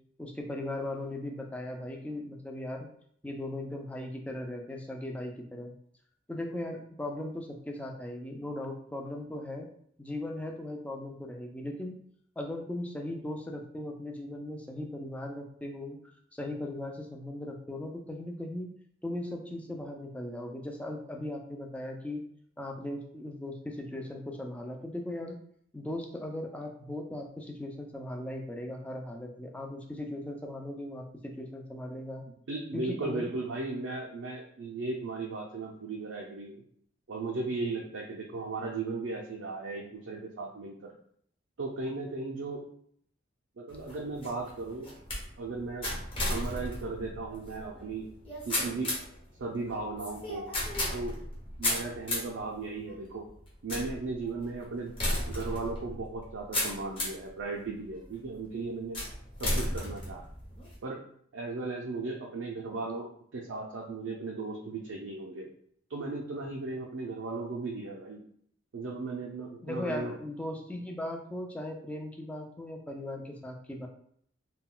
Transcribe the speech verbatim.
उसके परिवार वालों ने भी बताया भाई कि मतलब यार ये दोनों एकदम भाई की तरह रहते हैं, सगे भाई की तरह। तो देखो यार, प्रॉब्लम तो सबके साथ आएगी, नो डाउट प्रॉब्लम तो है। जीवन है तो भाई प्रॉब्लम तो रहेगी, लेकिन अगर तुम सही दोस्त रखते हो अपने जीवन में, सही परिवार रखते हो, सही परिवार से संबंध रखते हो ना, तो कहीं ना कहीं तुम इस सब चीज से बाहर निकल जाओगे। जैसा अब- अभी आपने बताया कि आपने उस, उस दोस्त की सिचुएशन को संभाला, तो देखो यार, दोस्त अगर आप हो तो आपको सिचुएशन संभालना ही पड़ेगा हर हालत में। आप उसकी सिचुएशन संभालोगे, वो आपकी सिचुएशन संभालेगा। बिल, क्योंकि बिल्कुल अगर बिल्कुल भाई, मैं मैं ये तुम्हारी बात से मैं पूरी तरह एग्री हूँ। और मुझे भी यही लगता है कि देखो हमारा जीवन भी ऐसे ही रहा है एक दूसरे के साथ मिलकर। तो कहीं ना कहीं जो, मतलब अगर मैं बात करूं, अगर मैं समराइज कर देता हूं मैं अपनी किसी भी सभी भावनाओं को, तो मेरा कहने का भाव यही है। देखो, मैंने अपने जीवन में अपने घर वालों को बहुत ज़्यादा सम्मान दिया है, प्रायोरिटी दी है, ठीक है, उनके लिए मैंने सब कुछ करना चाहा। पर एज वेल एज मुझे अपने घर वालों के साथ साथ मुझे अपने दोस्त भी चाहिए होंगे, तो मैंने उतना ही प्रेम अपने घर वालों को भी दिया भाई। तो जब मैंने अपना खुद देखो अपने, यार, दोस्ती की बात हो चाहे प्रेम की बात हो या परिवार के साथ की बात,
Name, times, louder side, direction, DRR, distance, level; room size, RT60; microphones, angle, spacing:
voice 1, 0.2-2.9 3.2-5.7 6.3-9.7 10.0-12.0 12.4-16.0 16.3-18.7 19.0-22.2 22.6-25.4 25.7-32.2 32.7-33.3 69.6-73.9, left 1 dB, 5° left, 2 dB, 0.3 m, -38 dB
voice 2, 32.5-36.6 37.1-40.9 41.6-42.6 43.6-44.9 45.4-45.9 46.3-48.1 48.5-48.9 49.4-50.5 50.9-51.2 51.6-53.2 53.6-54.9 55.3-59.0 59.4-60.2 60.8-61.0 61.3-65.5 65.9-68.2 68.7-70.2, right 3 dB, 70° right, -1 dB, 0.4 m, -36 dB
sound 1, 43.7-57.3 57.9-58.3 58.9-60.8, left 1 dB, 25° left, 0.7 m, -35 dB
2.2 x 2.1 x 3.7 m, 0.65 s
head